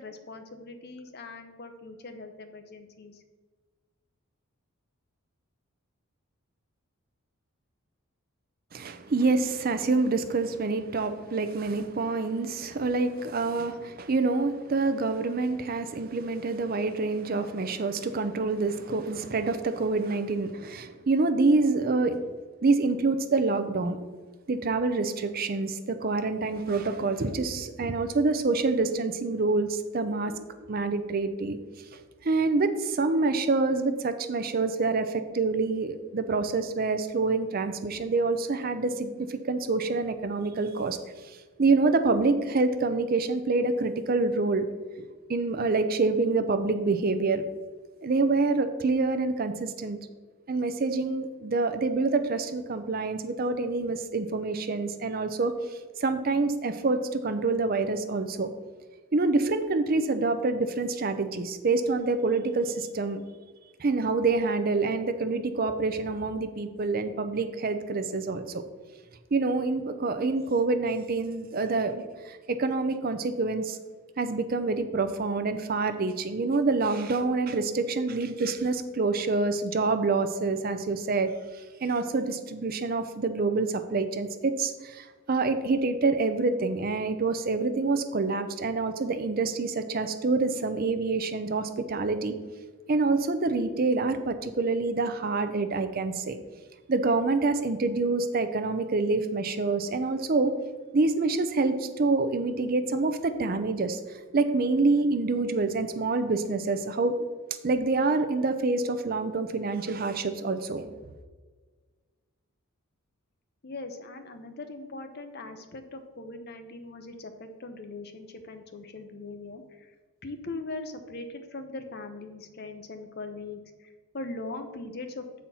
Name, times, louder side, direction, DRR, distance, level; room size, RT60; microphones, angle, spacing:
voice 1, 0.0-3.2 113.6-119.9 120.2-125.4, left 2 dB, 45° left, 7 dB, 0.7 m, -40 dB
voice 2, 8.7-22.2 22.6-24.0 24.5-31.6 32.2-41.0 41.2-44.7 45.0-47.4 48.0-50.0 50.5-58.5 59.1-63.2 63.8-68.6 69.3-73.8 74.2-81.3 81.8-92.3 92.9-96.4 96.9-100.5 100.9-104.0 104.3-107.1 107.6-110.9, right 3 dB, 40° right, 9 dB, 0.5 m, -27 dB
7.5 x 4.3 x 5.5 m, 1.4 s
head